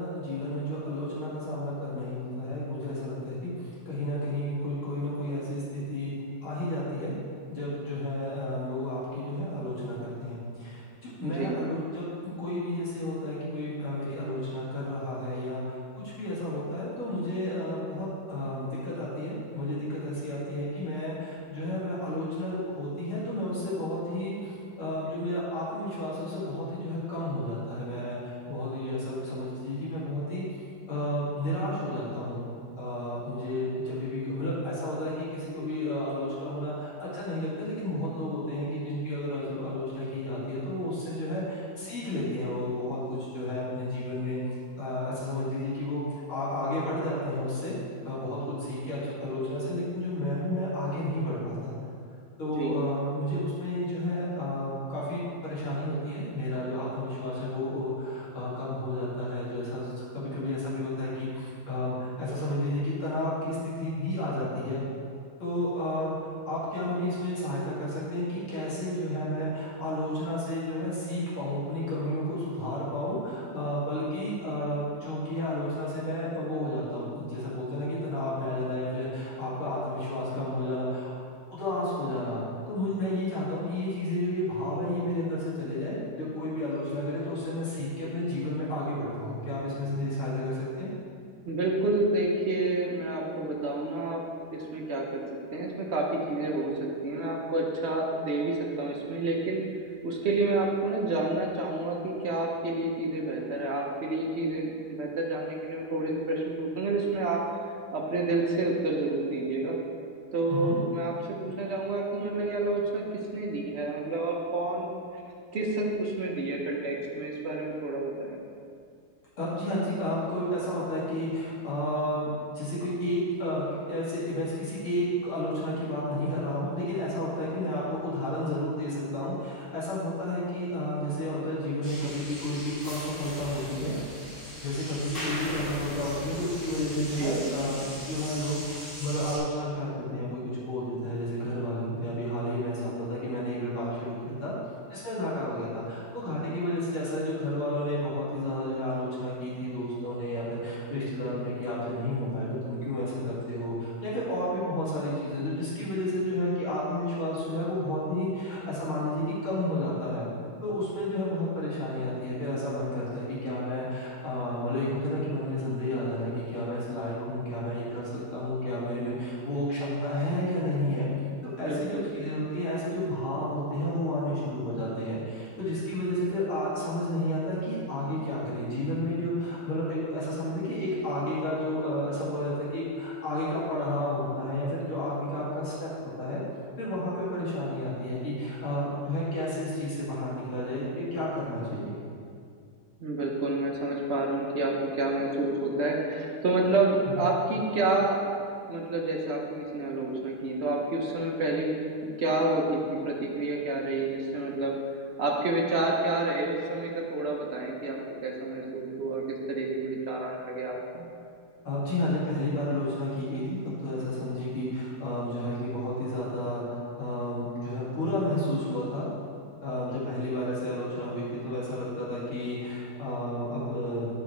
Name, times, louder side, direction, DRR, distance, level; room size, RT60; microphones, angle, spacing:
voice 1, 0.0-6.1 6.4-7.2 7.5-30.4 30.9-32.4 32.8-47.8 48.0-51.7 52.4-64.8 65.4-81.1 81.5-90.9 110.5-110.8 119.4-134.0 134.6-140.4 140.7-144.5 144.9-160.3 160.6-171.1 171.4-185.9 186.2-186.4 186.8-192.0 197.1-197.2 211.6-219.1 219.6-224.1, left 1 dB, 70° left, -8 dB, 3.1 m, -31 dB
voice 2, 11.2-11.6 52.5-52.8 91.5-94.2 94.5-95.2 95.5-96.7 97.0-99.6 100.0-107.4 107.9-109.8 110.3-114.9 115.5-118.4 136.9-137.3 171.6-172.1 193.0-198.3 198.7-201.7 202.0-204.8 205.2-211.0, right 2 dB, 55° right, -1 dB, 0.7 m, -29 dB
sound 1, 131.8-139.4, equal, 35° left, 2.6 m, -39 dB
10.0 x 5.2 x 4.6 m, 2.3 s
omnidirectional pair, 2.4 m